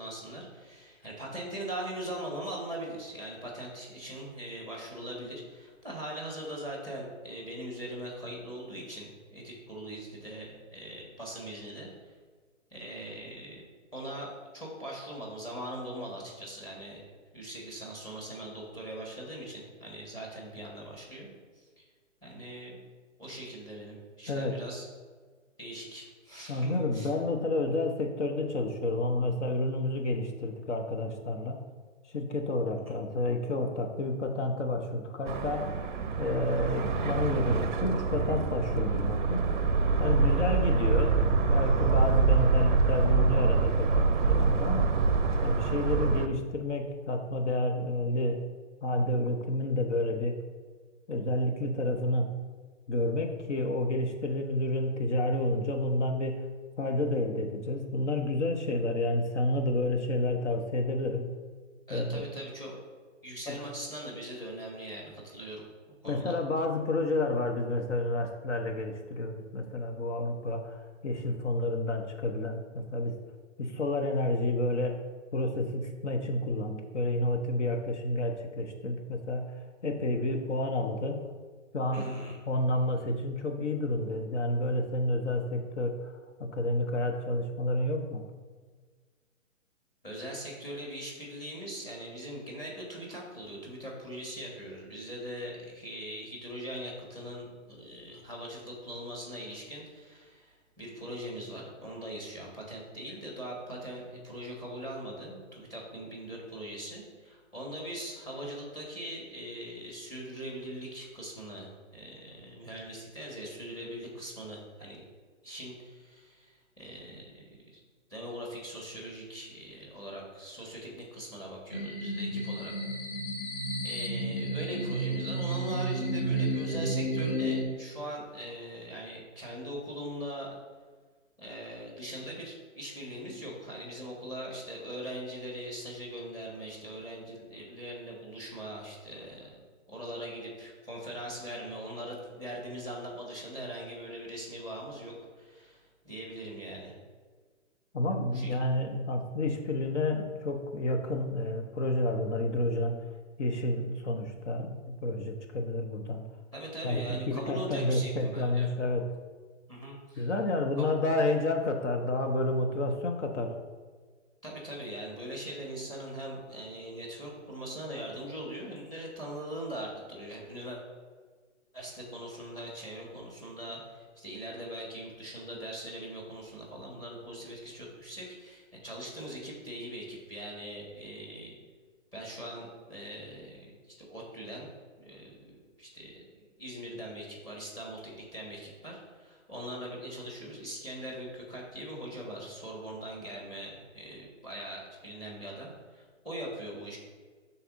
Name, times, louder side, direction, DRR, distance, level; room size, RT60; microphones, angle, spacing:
voice 1, 0.0-12.1 12.7-13.6 13.9-17.0 17.3-21.3 21.5-21.8 22.2-22.8 23.2-24.9 25.6-27.1 32.9-33.0 61.9-62.7 63.2-65.6 66.0-66.3 81.9-82.4 90.0-115.0 115.4-117.8 118.1-122.7 123.8-130.5 131.4-139.5 139.9-146.9 148.3-148.5 156.5-158.7 159.7-160.3 160.8-160.9 164.4-170.8 171.7-181.5 182.1-184.7 185.0-197.0, right 1 dB, 10° left, -3 dB, 1.5 m, -41 dB
voice 2, 24.3-24.6 26.5-31.6 32.0-39.5 40.0-45.0 45.4-48.4 48.8-50.4 51.1-52.3 52.9-56.5 56.8-61.3 61.9-62.3 63.5-63.6 66.0-73.1 73.6-75.0 75.3-81.3 81.7-82.1 82.5-88.2 147.9-153.0 153.4-156.3 156.8-159.0 160.2-163.5, left 1 dB, 65° left, 4 dB, 0.9 m, -30 dB
sound 1, 35.3-46.3, right 4 dB, 40° right, 0.5 m, -26 dB
sound 2, 121.7-127.6, right 1 dB, 35° left, 1.2 m, -31 dB
12.0 x 4.2 x 2.6 m, 1.5 s
figure-of-eight pair, 135°, 38 cm